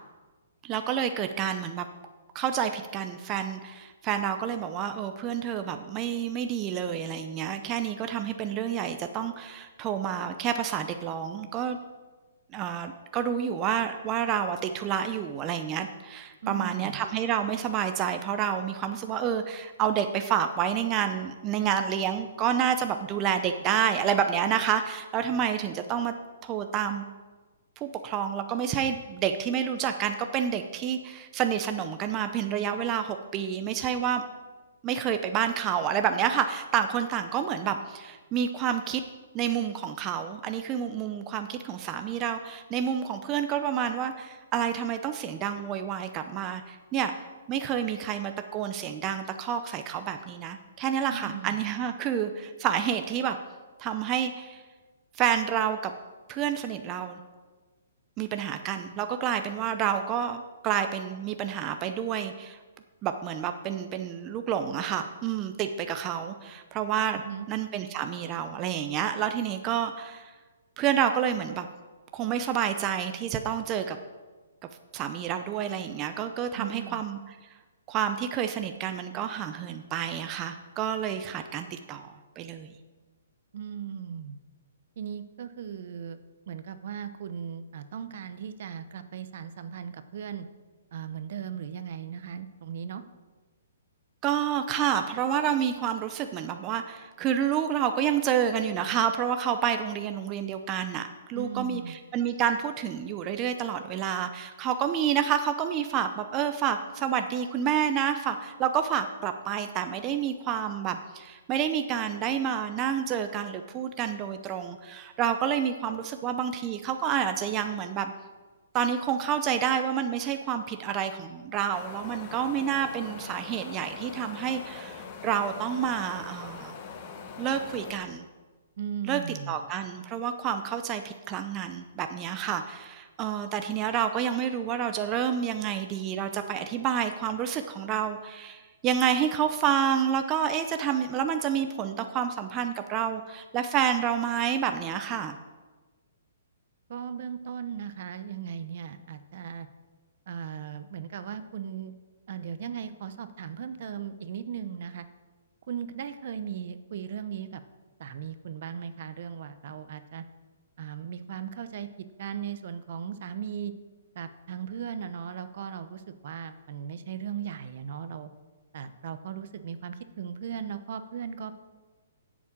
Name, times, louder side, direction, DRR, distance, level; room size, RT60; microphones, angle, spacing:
voice 1, 0.6-1.8 2.3-11.8 12.5-26.1 26.4-27.0 27.8-34.2 34.8-39.0 39.3-47.1 47.5-53.4 53.8-54.6 55.1-55.9 56.3-57.2 58.2-62.6 63.0-67.2 67.5-70.3 70.8-71.7 72.1-74.0 74.9-77.2 77.9-82.7 94.2-118.1 118.7-126.8 127.4-128.2 129.1-129.2 129.5-145.4, right 9 dB, 25° right, 7 dB, 0.6 m, -29 dB
voice 2, 16.4-17.0 51.1-51.6 67.2-67.5 76.5-77.0 83.5-84.4 85.0-86.2 86.5-90.5 90.9-93.0 101.3-102.0 128.8-129.6 146.9-149.7 150.3-151.9 152.3-155.0 155.7-157.6 158.0-160.2 160.8-161.9 162.2-163.7 164.1-168.3 168.7-171.6, right 8 dB, 55° right, 11 dB, 0.8 m, -37 dB
Wind, 121.7-128.0, left 5 dB, 40° left, 1.3 m, -42 dB
8.4 x 7.3 x 7.3 m, 1.3 s
hypercardioid pair, 150°, 0 cm